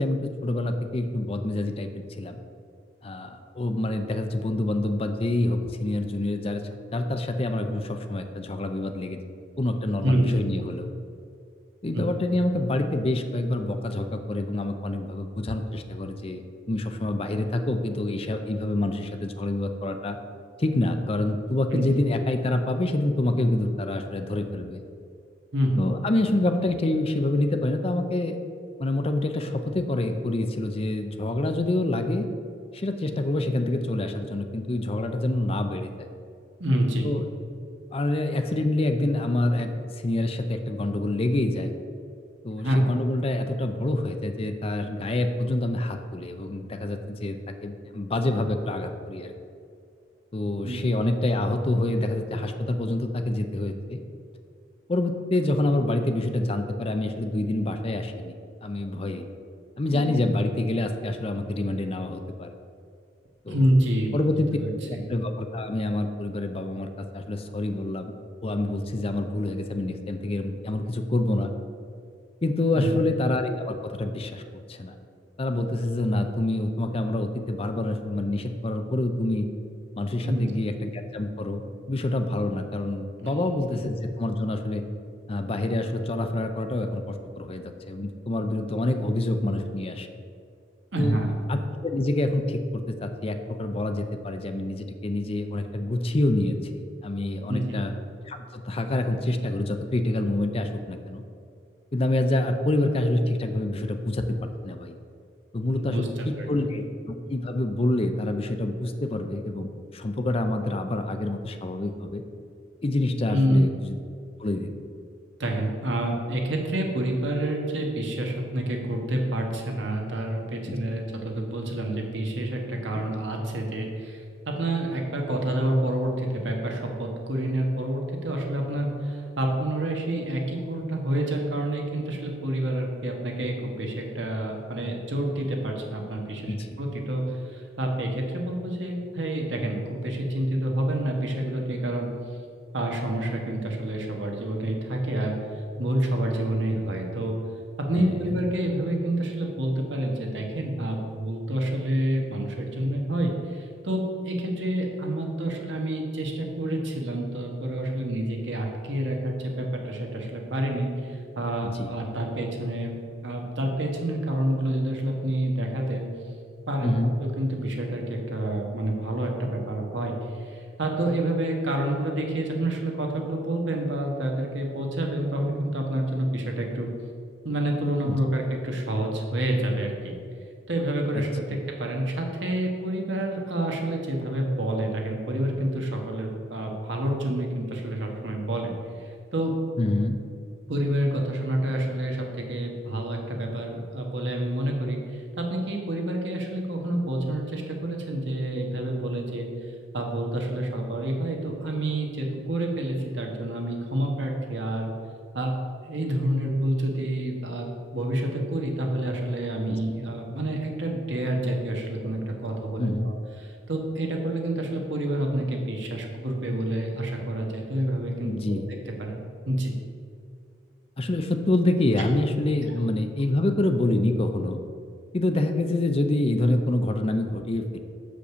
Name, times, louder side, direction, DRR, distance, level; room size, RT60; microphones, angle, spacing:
voice 1, 0.0-2.4 3.0-6.6 6.9-9.2 9.6-10.9 11.8-16.4 16.7-20.2 20.6-24.8 25.8-28.4 28.8-32.3 32.7-36.1 37.0-37.2 37.9-41.7 42.4-47.4 47.6-49.3 50.3-54.0 54.9-58.3 58.6-59.3 59.8-62.5 63.4-63.7 64.1-64.5 65.1-68.1 68.4-71.5 72.4-75.0 75.4-79.5 80.0-81.6 81.9-84.8 85.3-90.1 91.0-91.2 91.5-97.9 98.3-101.2 101.9-104.9 105.5-112.2 112.8-114.0 114.4-114.7 120.7-121.0 122.9-123.0 136.5-136.8 148.0-148.4 161.7-161.9 166.8-167.1 178.0-178.2 181.1-181.2 181.5-181.6 189.8-190.2 209.7-209.9 212.8-213.1 218.2-218.7 221.0-224.6 225.1-227.8, left 2 dB, 30° left, 7 dB, 0.5 m, -27 dB
voice 2, 25.5-25.9 36.6-37.1 42.6-42.8 50.6-50.8 59.9-60.2 63.5-64.1 64.6-65.0 72.7-73.0 80.2-80.4 83.2-83.4 90.9-91.4 97.5-97.8 105.8-106.5 113.3-113.7 115.4-124.2 124.6-142.1 142.7-145.4 145.8-147.3 147.9-163.0 163.2-166.1 166.7-176.9 177.4-180.1 180.7-188.7 189.0-189.5 190.7-199.5 199.9-204.9 205.3-205.5 205.8-207.7 207.9-218.6 219.0-219.7, right 1 dB, 75° right, 1 dB, 1.3 m, -28 dB
6.6 x 5.1 x 6.8 m, 2.4 s
head